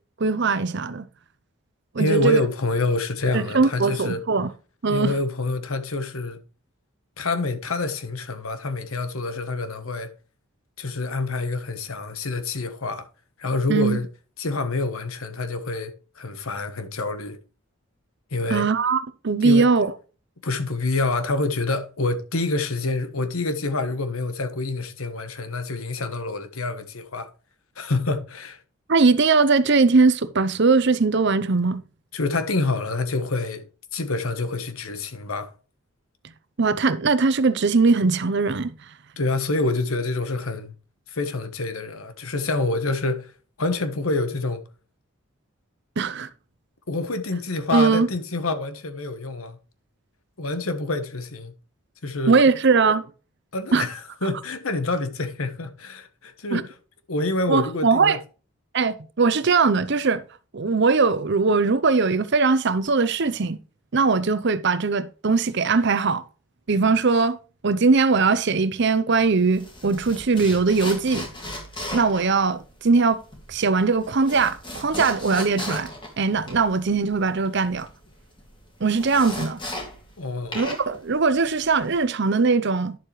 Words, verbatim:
规划一下的。我因为我有觉得这个朋友是这样的，他是生活就是所迫。因为我有嗯朋友他就是他每他的行程吧，他每天要做的事，他可能会就是安排一个很详细的计划，然后如果嗯计划没有完成，他就会很烦很焦虑，因啊，为不必因为要。不是不必要啊，他会觉得我第一个时间我第一个计划如果没有在规定的时间完成，那就影响到了我的第二个计划。他一定要在这一天所把所有事情都完成吗？就是他定好了，他就会基本上就会去执行吧。哇，他那他是个执行力很强的人哎。对啊，所以我就觉得这种是很非常的 J 的人啊，就是像我，就是完全不会有这种，我会定计划，但嗯，定计划完全没有用啊，完全不会执行，就是我也是啊。啊，那那你到底这样啊？就是我，因为我如我我会，果定了，哎，我是这样的，就是我有我如果有一个非常想做的事情，那我就会把这个东西给安排好。比方说，我今天我要写一篇关于我出去旅游的游记，那我要今天要写完这个框架，框架我要列出来，哎，那那我今天就会把这个干掉。我是这样子的。如哦，果如果就是像日常的那种。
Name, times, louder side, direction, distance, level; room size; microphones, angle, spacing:
voice 1, 0.2-1.1 1.9-2.4 3.3-4.5 4.8-5.1 13.7-14.0 18.5-19.9 28.9-31.8 36.6-38.7 46.0-46.3 47.7-48.1 52.3-53.0 53.7-53.8 56.5-56.6 57.5-58.2 58.7-60.2 60.5-63.6 63.9-66.2 66.7-67.4 67.6-71.3 71.9-73.2 73.5-77.9 78.8-79.6 80.5-83.0, right 4 dB, 55° right, 0.7 m, -20 dB
voice 2, 2.0-4.2 4.9-6.4 7.2-10.1 10.8-13.1 13.4-14.1 14.4-17.4 18.3-18.7 19.4-19.9 20.4-27.3 27.8-28.6 32.1-35.5 39.2-40.7 41.1-43.3 43.6-44.6 46.9-49.6 50.4-51.5 52.0-52.4 53.5-56.7 57.1-58.2 80.2-80.6, left 2 dB, 80° left, 1.2 m, -27 dB
Cutting Tomato, 69.2-80.2 80.5-82.0, left 1 dB, 25° left, 2.4 m, -36 dB
11.0 x 7.1 x 3.2 m
head